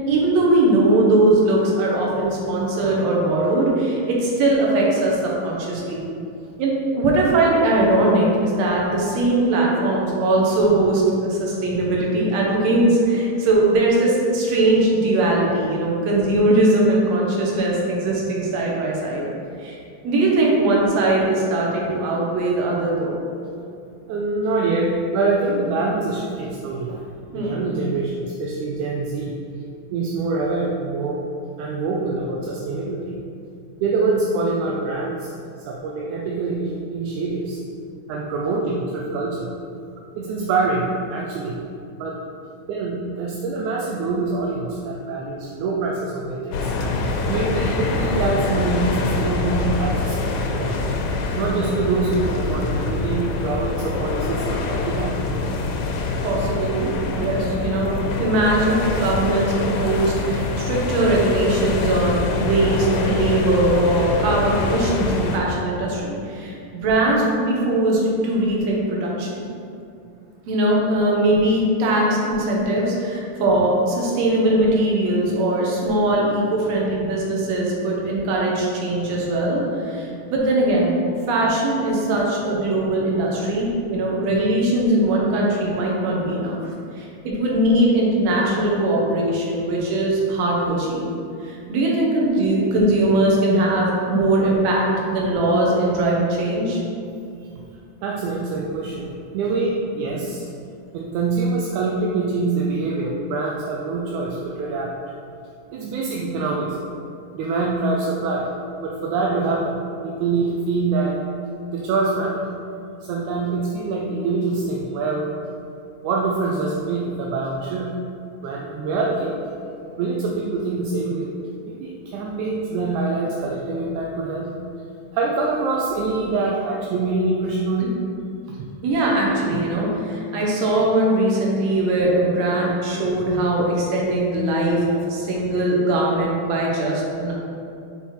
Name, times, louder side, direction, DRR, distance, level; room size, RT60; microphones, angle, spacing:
voice 1, 0.1-6.0 6.6-19.3 19.6-19.8 20.0-23.1 27.3-27.6 56.2-69.5 70.5-80.9 81.3-86.6 87.0-91.1 91.4-96.8 128.8-137.3, right 1 dB, 65° right, -3 dB, 1.9 m, -20 dB
voice 2, 24.1-29.3 29.9-31.2 31.6-33.1 33.8-35.3 35.6-37.6 38.1-39.5 40.1-41.6 42.0-42.2 42.7-46.7 47.3-50.7 51.3-55.1 98.0-100.5 100.9-105.1 105.7-106.8 107.3-108.5 108.8-109.8 110.0-111.2 111.7-112.5 113.1-115.3 116.0-117.9 118.4-119.3 120.0-121.3 121.7-124.5 125.1-127.9, right 3 dB, 80° right, -2 dB, 1.8 m, -24 dB
sound 1, 46.5-65.4, left 3 dB, 85° left, 2.1 m, -25 dB
5.5 x 4.4 x 4.3 m, 2.5 s
omnidirectional pair, 3.8 m